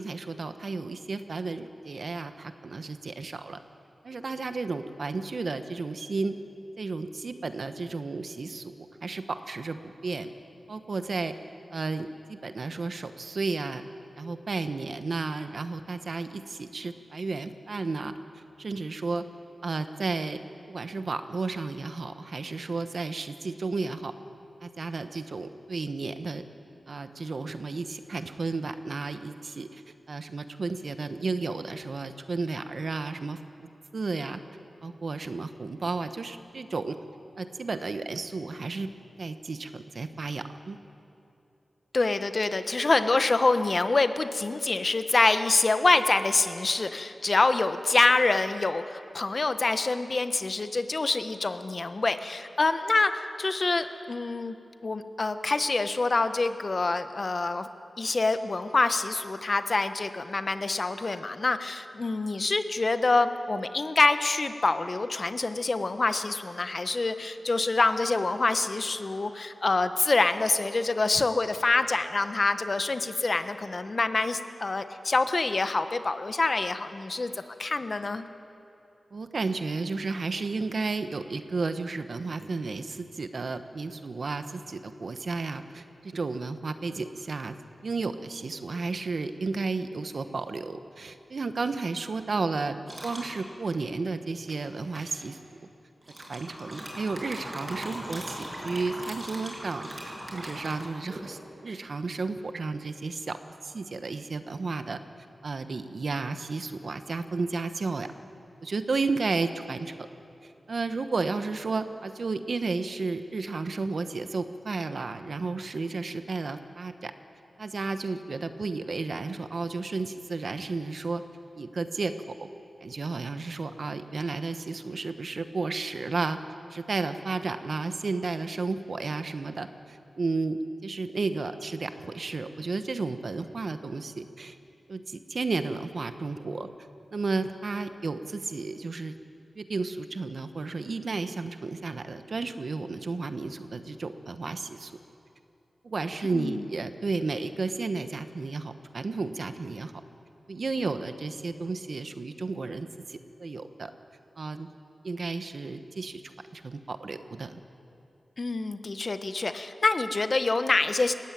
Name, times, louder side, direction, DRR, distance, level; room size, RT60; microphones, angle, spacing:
voice 1, 0.0-3.6 4.0-6.4 6.8-8.7 9.0-10.3 10.7-11.3 11.7-13.8 14.2-19.2 19.6-20.4 20.7-24.1 24.6-26.4 26.9-29.8 30.1-34.4 34.8-37.0 37.4-38.9 39.2-40.8 79.1-87.5 87.8-92.8 93.0-95.4 96.3-103.4 103.6-105.0 105.4-108.1 108.6-110.0 110.7-117.1 117.6-121.2 121.6-122.1 122.4-122.5 122.8-126.4 126.7-134.6 134.9-136.7 137.1-139.1 139.5-144.9 145.8-149.9 150.5-153.9 154.4-154.7 155.0-157.6, right 3 dB, 65° right, 9 dB, 1.1 m, -33 dB
voice 2, 41.9-54.6 54.8-57.7 58.0-77.3 77.6-78.2 146.3-146.6 158.4-161.1, left 3 dB, 50° left, 10 dB, 1.1 m, -26 dB
sound 1, 92.9-93.3 94.5-95.2 96.0-101.4, equal, 35° right, 6.3 m, -39 dB
20.0 x 15.5 x 9.1 m, 2.7 s
wide cardioid pair, 65°, 0 cm